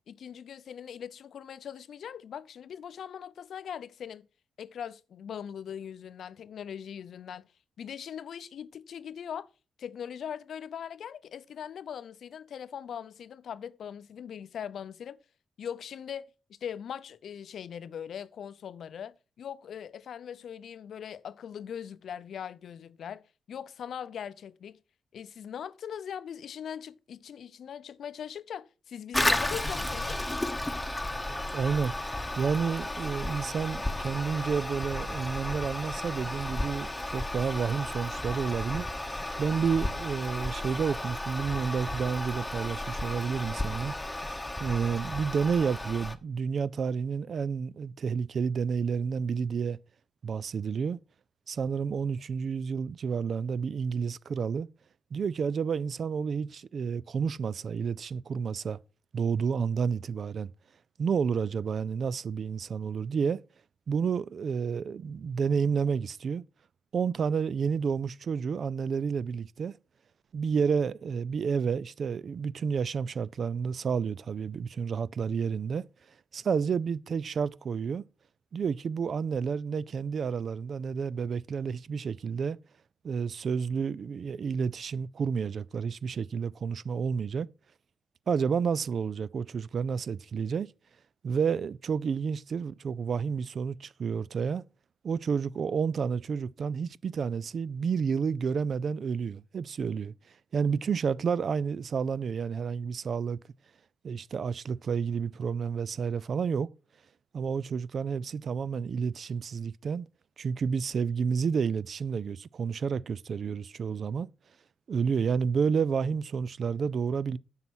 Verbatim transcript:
İkinci gün seninle iletişim kurmaya çalışmayacağım ki. Bak şimdi biz boşanma noktasına geldik senin ekran bağımlılığın yüzünden, teknoloji yüzünden. Bir de şimdi bu iş gittikçe gidiyor. Teknoloji artık öyle bir hale geldi ki eskiden ne bağımlısıydın? Telefon bağımlısıydın, tablet bağımlısıydın, bilgisayar bağımlısıydın. Yok şimdi işte maç e, şeyleri böyle konsolları. Yok e, efendime söyleyeyim böyle akıllı gözlükler, V R gözlükler. Yok sanal gerçeklik. E, siz ne yaptınız ya? Biz işinden çık için içinden çıkmaya çalıştıkça siz bizi daha da çok. Aynen. Yani e, insan kendince böyle önlemler almazsa dediğim gibi çok daha vahim sonuçları olabilir. Ben bir e, şeyde okumuştum, bilmiyorum belki daha önce de paylaşmış olabilirim seninle. E, bir deney yapılıyor. Dünya tarihinin en tehlikeli deneylerinden biri diye bahsediliyor. Sanırım on üçüncü yüzyıl civarlarında bir İngiliz kralı diyor ki acaba insanoğlu hiç e, konuşmasa, iletişim kurmasa doğduğu andan itibaren ne olur acaba, yani nasıl bir insan olur diye bunu e, deneyimlemek istiyor. On tane yeni doğmuş çocuğu anneleriyle birlikte bir yere, e, bir eve, işte bütün yaşam şartlarını sağlıyor tabii, bütün rahatları yerinde. Sadece bir tek şart koyuyor. Diyor ki bu anneler ne kendi aralarında ne de bebeklerle hiçbir şekilde e, sözlü iletişim kurmayacaklar. Hiçbir şekilde konuşma olmayacak. Acaba nasıl olacak? O çocukları nasıl etkileyecek? Ve çok ilginçtir, çok vahim bir sonuç çıkıyor ortaya. O çocuk, o on tane çocuktan hiçbir tanesi bir yılı göremeden ölüyor. Hepsi ölüyor. Yani bütün şartlar aynı sağlanıyor. Yani herhangi bir sağlık, e, işte açlıkla ilgili bir problem vesaire falan yok. Ama o çocukların hepsi tamamen iletişimsizlikten. Çünkü biz sevgimizi de iletişimle gö- konuşarak gösteriyoruz çoğu zaman. Ölüyor. Yani böyle vahim sonuçlar da doğurabilir.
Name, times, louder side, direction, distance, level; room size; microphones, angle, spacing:
voice 1, 0.1-4.3 4.6-7.5 7.8-9.5 9.8-15.2 15.6-24.8 25.1-30.2, left 8 dB, 70° left, 0.6 m, -40 dB
Toilet flush, 29.1-46.2, left 1 dB, 10° left, 1.0 m, -33 dB
voice 2, 31.3-32.0 32.4-38.9 39.4-43.9 44.6-49.8 50.2-51.0 51.5-54.7 55.1-58.8 59.1-60.5 61.0-63.4 63.9-66.4 66.9-69.7 70.3-75.9 76.3-78.0 78.5-82.6 83.0-87.5 88.3-90.7 91.2-94.6 95.0-100.1 100.5-103.4 104.0-106.7 107.3-110.1 110.4-114.3 114.9-117.4, right 6 dB, 55° right, 0.4 m, -30 dB
9.5 x 5.7 x 6.1 m
cardioid pair, 85°, 0 cm